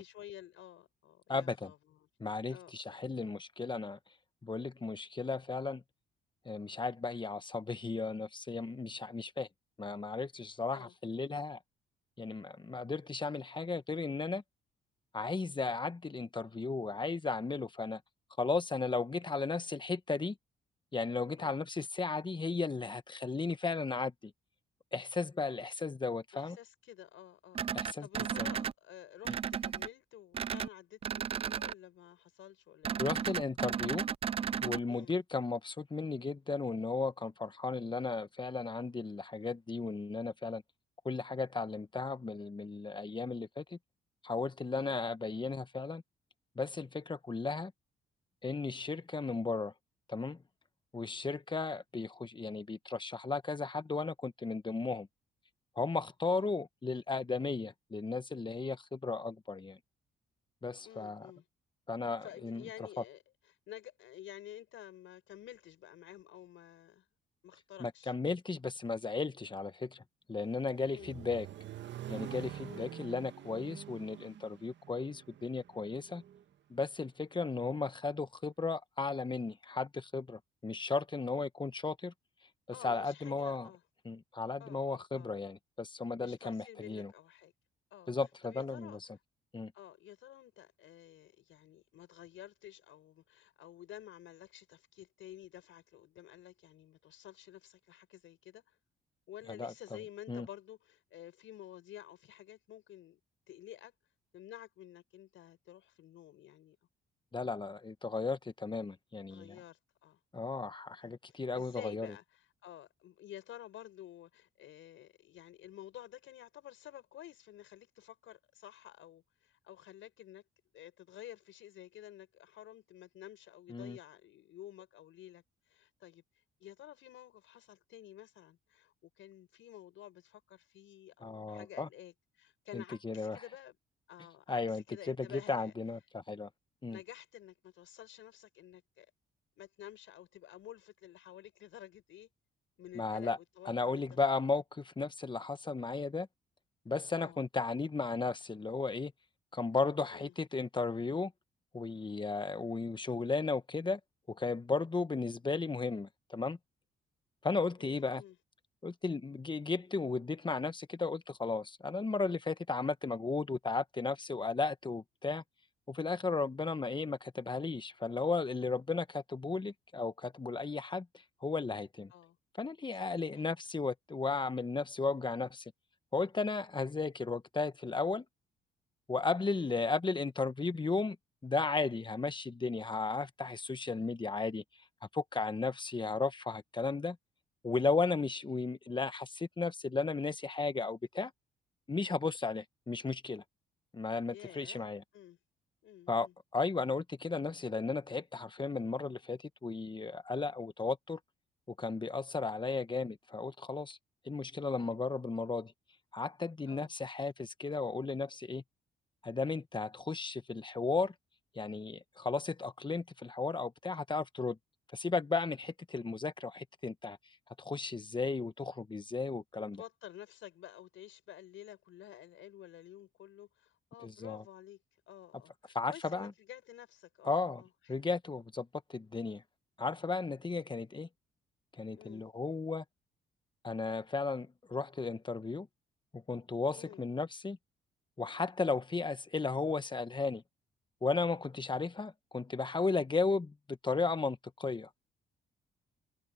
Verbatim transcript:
شوية ال آه، آه، يا أبدًا، خبر! ما آه. عرفتش أحل المشكلة، أنا باقول لِك مشكلة فعلًا آآ مش عارف بقى هي عصبية، نفسية، مش ع مش فاهم، ما ما عرفتش الصراحة إمم. أحل لها، يعني ما ما قدرتش أعمل حاجة غير إن أنا عايز أعدّي الinterview، عايز أعمله، فأنا خلاص أنا لو جيت على نفْسي الحتّة دي، يعني لو جيت على نفْسي الساعة دي هي اللي هتخلّيني فعلًا أعدّي، إحساس بقى الإحساس دوّة، فاهمة؟ إحساس كده آه، آه. إحساس طَب أنت بالذنب. آآ رُحت كمّلت وفعلًا عدّيت الinterview والّا ما حصلش والّا إيه؟ رُحت الinterview إمم. والمدير كان مبسوط منّي جدًا، وإن هو كان فرحان اللي أنا فعلًا عندي الحاجات دي، وإن أنا فعلًا كل حاجة اتعلّمتها من ال من الأيام اللي فاتت، حاولت اللي إمم. أنا أبيّنها فعلًا، بس الفكرة كلّها إن الشركة من برّه تمام، والشركة بيخش يعني بيترشّح لها كذا حد وأنا كنت من ضمنهم، فهُم اختاروا للأقدمية، للناس اللي هي خبرة أكبر يعني، بس ف إمم، إمم. فأنا فج ام يعني اترفضت. آآ نج يعني أنت ما كمّلتش بقى معاهم أو ما ما ما اختاركش. كمّلتش بس ما زعلتش على فكرة، لإن أنا جالي إمم. feedback، يعني جالي feedback اللي أنا كويس وإن الinterview كويس والدنيا كويسة، بس الفكرة إن هُم خدوا خبرة أعلى منّي، حد خبرة، مش شرط إن هو يكون شاطر، بس آه، على مش قد ما حاجة هو آه. إمم، على قد ما آه، هو آه. خبرة يعني، بس هُم ده اللي مش كان تقصير منّك محتاجينه. أو حاجة. آه. بالضبط، طَب فده يا اللي ترى بالضبط. إمم. آه. يا ترى أنت آآ يعني ما اتغيّرتش أو أو ده ما عملّكش تفكير تاني دفعك لقُدّام قال لك يعني ما توصّلش نَفْسك لحاجة زي كده؟ والّا لأ لسه طب زي ما أنت إمم. برضه آآ في مواضيع أو في حاجات ممكن تقلقك، تمنعك من إنك أنت تروح في النوم يعني أو لا، لا، لا، اتغيّرت تمامًا، يعني اتغيّرت آه. آه، ح حاجات كتير أوي إزاي اتغيّرت. بقى؟ آه. م يا ترى برضه آآ يعني الموضوع ده كان يعتبر سبب كويس في إن يخلّيك تفكّر صح أو أو خلّاك إنك آآ تتغيّر في شيء زي كده إنك حرام ت ما تنامش أو إمم. يضيّع يومك أو ليلك. طيب يا ترى في موقف حصل تاني مثلًا وكان في موضوع بتفكّر فيه أو حاجة آه، قالقاك، كان أنتِ كده عكس بقى كده بقى آه، أيوه، عكس أنتِ كده كده أنت جيتِ بقى عند نقطة حلوة. إمم. نجحت إنك ما توصّلش نَفْسك إنك ما تنامش أو تبقى مُلفت للي حواليك لدرجة إيه، من ما القلق لأ، أنا والتوتر هاقول اللي لِك أنت بقى فيه؟ موقف نفس اللي حصل معايا ده، بس أنا آه. كنت عنيد مع نفسي، اللي هو إيه، كان برضه إمم. حتّة interview وي وشُغلانة وكده، وكانت برضه بالنسبة لي مهمة تمام، فأنا قُلت إيه بقى، إمم. قُلت ال ج جِبت وادّيت مع نفسي كده وقُلت خلاص، أنا المَرّة اللي فاتت عملت مجهود وتعبت نفسي وقلقت وبتاع، وفي الآخر ربنا ما إيه، ما كاتبهاليش، فاللي هو اللي ربنا كاتبه لِك أو كاتبه لأي حد هو اللي هيتم، آه. فأنا ليه أقلق صحيح. نفسي وات وأعمل نفسي وأوجع نفسي، فقُلت أنا هاذاكر واجتهد في الأول، وقبل ال قبل الinterview بيوم ده عادي هامشّي الدنيا، ه هافتح السوشيال ميديا عادي، هافُك عن نفسي، هارفّه، الكلام ده، ولو أنا مش و لا حسّيت نفسي اللي أنا ناسي حاجة أو بتاع، مش هابُص عليها، مش مشكلة، ما ما تفرقش ياه! معايا. إمم. إمم، ف إمم. أيوه، أنا قُلت كده لنفسي، لإن أنا تعبت حرفيًا من المَرّة اللي فاتت وقلق وتوتُّر، وكان بيأثّر عليّا جامد، فقُلت خلاص إيه المشكلة لمّا أجرّب المَرّة دي، قعدت أدّي آه. لنفسي حافز كده وأقول لنفسي إيه، أدام أنت هتخُش في الحوار، يعني خلاص اتأقلمت في الحوار أو بتاع هتعرف ترُد، فسيبك بقى من حتّة المذاكرة وحتّة أنت هتخُش إزاي وتخرج إزاي والكلام ده. وتوتّر نَفْسك بقى وتعيش بقى الليلة كُلّها قلقان والّا اليوم كُلّه، آه بالضبط. برافو عليك. آه، ف آه. فعارفة كويس بقى إنك رجعت نَفْسك آه، آه، آه. رجعت وضبّطت الدنيا، عارفة بقى النتيجة كانت إيه؟ كانت إمم. اللي هو أنا فعلًا رُحت الinterview وكنت واثق إمم. من نفسي، وحتى لو في أسئلة هو سألهاني وأنا ما كنتش عارفها، كنت باحاول أجاوب بطريقة منطقية.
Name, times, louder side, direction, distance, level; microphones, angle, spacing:
voice 1, 0.0-2.1 2.5-3.0 10.7-10.9 21.4-21.6 26.3-33.3 34.9-35.1 44.8-45.0 56.3-56.5 60.8-61.5 62.2-67.1 67.4-68.1 70.9-71.1 72.6-72.9 82.7-83.8 84.6-85.3 86.2-87.5 87.9-89.2 89.7-98.8 99.3-103.2 103.5-103.9 104.3-106.8 109.3-110.2 111.0-120.4 120.7-133.8 134.1-135.7 136.9-139.1 139.6-142.3 142.8-144.2 147.2-147.4 150.1-150.3 157.8-158.4 172.1-172.4 172.9-173.5 179.5-179.9 194.3-194.8 195.1-195.4 195.8-196.3 206.7-206.9 219.7-224.8 225.1-228.0 232.0-232.3 236.8-237.0, left 12 dB, 80° left, 7.7 m, -51 dB
voice 2, 1.3-1.7 2.2-4.0 4.4-5.8 6.4-9.5 9.8-11.6 12.2-14.4 15.1-18.0 18.4-20.4 20.9-24.3 24.9-26.6 27.7-28.1 28.4-28.5 29.3-29.4 33.0-34.0 34.6-40.6 41.0-43.8 44.2-46.0 46.6-47.7 48.4-49.7 50.1-50.4 50.9-55.1 55.8-59.8 60.6-61.3 61.9-62.6 67.8-70.0 70.3-71.5 72.1-76.2 76.7-82.1 82.8-83.7 84.0-87.1 88.1-89.1 89.5-89.7 99.5-99.7 100.3-100.5 107.3-109.6 110.3-112.1 123.7-124.0 131.2-131.9 132.7-133.4 134.5-136.5 136.8-137.0 142.9-143.4 143.6-146.3 146.8-149.1 149.5-151.3 151.7-154.0 154.3-156.6 157.4-158.2 158.8-165.4 165.9-172.1 172.6-175.7 176.1-178.2 179.1-181.2 181.4-184.6 185.1-187.2 187.6-191.3 191.9-193.4 193.9-195.0 196.1-196.3 196.5-201.2 201.8-204.0 204.2-205.7 206.1-208.6 209.2-211.1 211.5-214.6 214.9-217.2 217.6-219.8 224.0-224.4 225.7-226.3 227.2-227.6 227.9-229.4 229.8-231.1 231.7-232.8 233.6-235.7 236.1-237.6 238.2-240.4 241.0-245.0, left 4 dB, 25° left, 1.3 m, -35 dB
sound 1, 27.5-28.7 29.2-29.9 30.3-30.7 31.0-31.7 32.8-34.8, right 7 dB, 30° right, 0.4 m, -34 dB
Accelerating revving vroom, 70.4-76.4, right 11 dB, 65° right, 1.5 m, -46 dB
cardioid pair, 90°, 20 cm